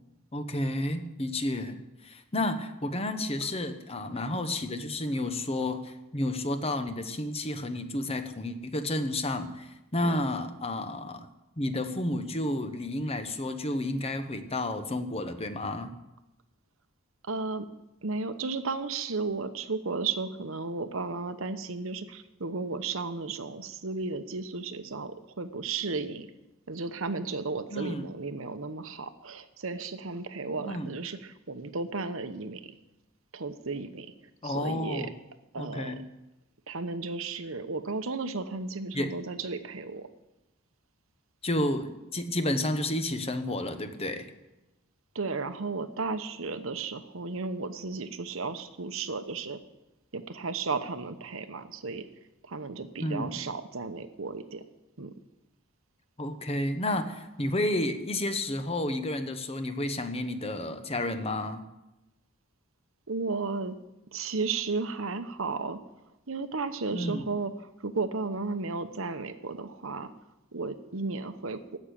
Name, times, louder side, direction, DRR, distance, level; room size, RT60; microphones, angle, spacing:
voice 1, 0.3-11.3 11.6-15.9 27.7-28.1 30.6-31.0 34.4-35.1 35.6-36.0 38.9-39.1 41.4-44.3 53.0-53.4 56.2-61.6 66.9-67.2, left 1 dB, 30° left, 9 dB, 1.1 m, -31 dB
voice 2, 17.2-17.7 18.0-26.3 26.7-32.8 33.3-34.1 34.4-35.1 35.5-36.0 36.7-40.1 45.1-49.6 50.1-52.1 52.4-54.6 55.0-55.1 63.1-63.7 64.1-65.8 66.3-70.1 70.5-71.6, right 4 dB, 65° right, 10 dB, 1.0 m, -34 dB
16.0 x 6.6 x 10.0 m, 0.99 s
head